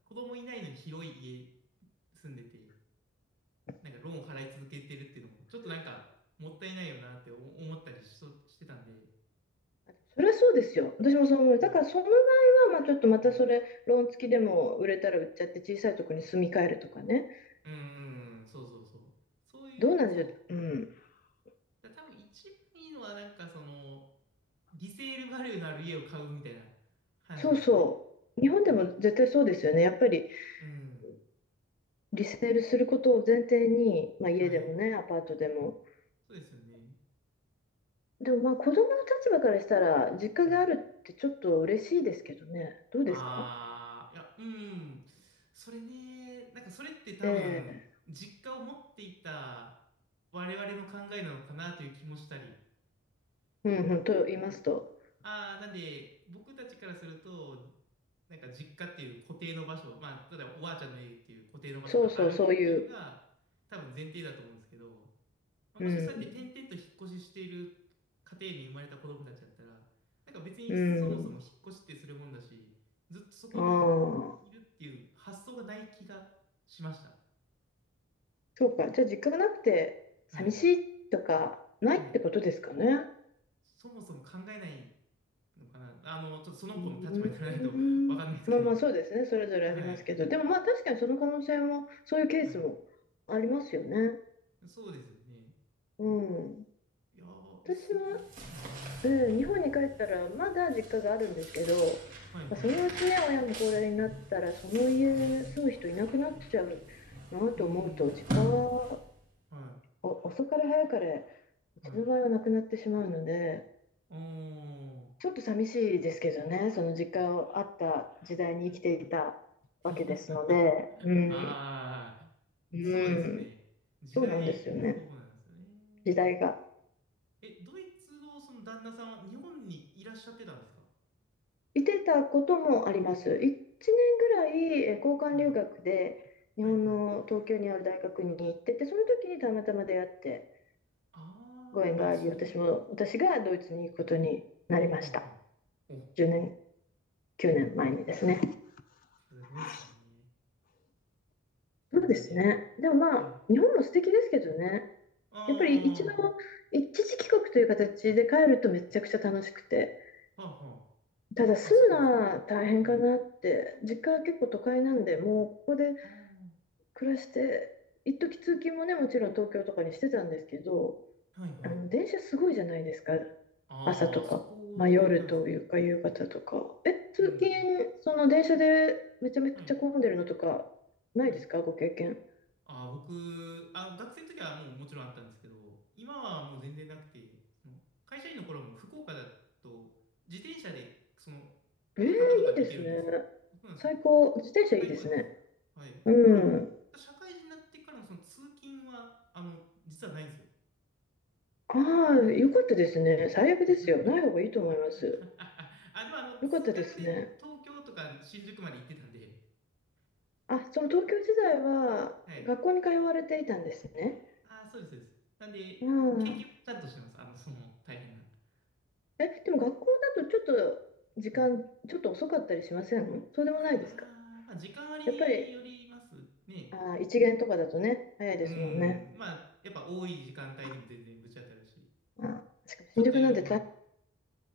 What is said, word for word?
子供いないのに広い家住んでて、なんかローン払い続けてるっていうのもちょっとなんかもったいないよなって思ったりしとしてたんで。そりゃそうですよ。私もそう思う。だからその場合は、まあ、ちょっとまたそれローン付きでも売れたら売っちゃって小さいところに住み替えるとかね。うんうん、そうそうそう。そういう、どうなんでしょう。うん。多分一番いいのはなんかそのリセールバリューのある家を買うみたいなそう話。そう。日本でも絶対そうですよね。やっぱりうん。リセールすることを前提に、まあ、家はい。でもね、アパートでも。そうですよね。でもまあ子供の立場からしたら実家があるってちょっと嬉しいですけどね。どうですか？ああ、いや、うん。それね、なんかそれって多分、ええ実家を持っていた我々の考えなのかなという気もしたり。うんうん、と言いますと。ああ、なんで、僕たちからすると、なんか実家っていう固定の場所、まあ、例えばおばあちゃんの家っていう固定の場所があそうそう、そうるっていうのいう、が、多分前提だと思うんですけど、まあ、うもしそうやってん、転々と引っ越ししている家庭に生まれた子供たちだったら、なんか別にうそもそも引っん。越しってするもんだし、ずっとそこあにいるあ、っていう発想がない気がしました。そうか。じゃあ実家がなくてはい。寂しいとかないってはい。ことですかね。そもそも考えないのかな。あの、ちょっとそうーの子の立場にならないとわかんないですん。まあまあけど。そうですね。それぞれありはい。ますけど。でもまあ確かにその可能性も、そういうケーはスもありますよね。い。そうですよね。うん。いやー、私は、うん、日本に帰ったらまだ実家があるんですけど、はいはい。まあ、そのうちね、親も高齢になったら、その家住む人いなくなっちゃうなと思うと、実家ははお遅かれ早かれ、うい。ちの場合ははなくなってしまうので、い。おー。ちょっと寂しいですけどね、その実家をあった時代に生きていたわけですので、うん、ああ、うそうですん、ね。時そうなんですよ代、そうね、なんですよね。時代が。え、ドイツのその旦那さんは日本にいらっしゃってたんですか？いてたこともあります。いちねんぐらいえ交換留はい。学で日本はいはい。の東京にある大学に行ってて、その時にたまたま出会って、ご縁ああ、あ、があり、そう。私も、私がドイツに行くことになりました。はははお、じゅうねん、きゅうねんまえにですね。すごいですね。そうですえね。でもまー、はい。あ、日本も素敵ですけどね。やっぱり一度、あ一時帰国という形で帰るとめちゃくちゃ楽しくて、あ、はあはただあ。あ、住むのそうですね。は大変かなって、実家は結構都会なんで、もうここであ暮らして、一時通勤もね、もちろん東京とかにしてたんですけど、あ、はいはい。あの電車すごいじゃないですか。朝ああ、そとか、まあ、夜こなんですね。というか夕方とか。え、通うん。勤、その電車でめちゃめちゃはい。混んでるのとか、ないはい。ですか、ご経験。ああ、僕、あ、学生の時はもうもちろんあったんですけど、今はもう全然なくて、その会社員の頃も福岡だと、自転車で、その、えー、い博多とかって行けいですね。るんですよ。そうなんですよ。最高。自転車いい最高です。ですね。はい。だから、うん。社会人になってからのその通勤は、あの、実はないんですよ。ああ、よかったですね。最悪ですよ。ない方がいいと思います。あ、でもあの、よかったで通学ですね。東京とか新宿まで行ってたんで、あ、その東京時代ははい。学校に通われていたんですね。あ、そうです、そうです。なんうで、研究ん。ちゃんとしてます。あの、その、大変な。え、でも学校だとちょっと時はい。間、ちょっと遅かったりしません？そうでもないですか？あー、まあ、時間割やっぱり、によりますね。あー、一限とかだとね、早いでうすもんね。ん。まあ、やっぱ多い時間帯にも全然ぶち当たるし、あー、しかも新ちょっと宿なんてた夜も、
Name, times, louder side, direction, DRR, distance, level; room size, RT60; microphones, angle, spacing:
voice 1, 0.1-1.5 2.1-2.7 3.8-6.0 6.4-9.1 11.6-11.7 13.2-13.3 17.6-19.1 19.5-20.3 21.8-24.0 24.7-26.7 27.2-27.9 28.7-28.8 30.6-31.1 34.4-34.7 36.3-36.9 40.5-40.6 43.1-47.8 48.1-49.7 50.3-52.5 55.2-57.7 58.3-62.4 62.7-63.1 63.7-65.1 65.7-67.7 68.3-69.8 70.3-72.7 73.1-73.8 74.4-76.3 76.7-77.1 80.3-80.5 82.0-82.2 83.8-84.9 85.6-88.7 89.6-90.0 92.4-92.6 94.6-95.5 97.1-97.7 98.1-98.2 98.5-98.7 102.3-102.8 107.6-108.2 109.5-109.8 111.8-112.0 114.1-115.1 118.7-119.0 119.8-120.6 120.9-122.3 122.7-123.6 124.0-124.6 124.9-126.1 127.4-130.7 135.3-135.6 136.6-137.0 141.1-142.5 145.0-145.3 145.9-146.0 149.3-150.2 152.0-152.5 153.2-153.3 155.3-156.2 160.4-160.8 161.6-162.0 162.8-163.0 166.0-166.6 171.3-171.8 173.7-175.5 177.2-177.5 179.5-179.7 181.3-181.4 182.7-187.4 187.6-187.8 188.1-189.3 189.6-189.9 190.3-190.9 191.2-191.5 192.0-193.0 193.6-193.9 194.8-195.1 195.8-196.0 196.3-196.5 196.9-200.4 204.9-205.0 205.4-207.1 207.4-209.3 212.3-212.5 214.4-215.0 215.4-215.8 216.2-218.2 221.3-221.4 223.8-226.8 228.4-231.8 232.9-233.6, right 2 dB, 60° right, 3 dB, 1.2 m, -45 dB
voice 2, 10.2-17.2 19.8-20.9 27.4-27.9 28.4-30.6 31.0-31.1 32.1-35.7 38.2-40.8 41.2-43.2 47.2-47.6 53.6-54.8 61.9-62.8 65.8-66.3 70.7-71.3 73.5-74.4 78.6-79.9 80.4-80.8 81.1-81.6 81.8-83.1 86.8-88.2 88.5-92.8 93.3-94.2 96.0-96.6 97.7-98.2 99.0-102.0 102.5-106.8 107.3-109.0 110.0-111.2 111.9-113.6 115.2-119.3 119.8-121.5 122.7-123.4 124.2-125.0 126.1-126.6 131.8-133.5 133.8-136.1 136.6-140.4 141.7-144.4 144.7-145.2 146.2-146.5 147.4-148.5 149.5-149.8 151.9-154.8 155.6-159.9 161.4-166.1 167.0-167.7 168.1-170.9 171.6-173.3 173.9-174.4 174.8-178.9 179.2-180.6 181.1-182.1 192.0-193.2 193.8-195.2 196.1-196.7 201.7-205.2 206.5-207.3 210.5-212.1 212.5-214.1 215.8-216.4 219.2-220.7 221.2-223.9 225.2-225.4 226.7-229.0 232.2-232.4 233.0-233.6, left 3 dB, 45° left, 12 dB, 0.3 m, -28 dB
sound 1, 98.0-109.2, right 1 dB, 40° right, 1.6 m, -41 dB
8.7 x 7.1 x 2.6 m, 0.71 s
head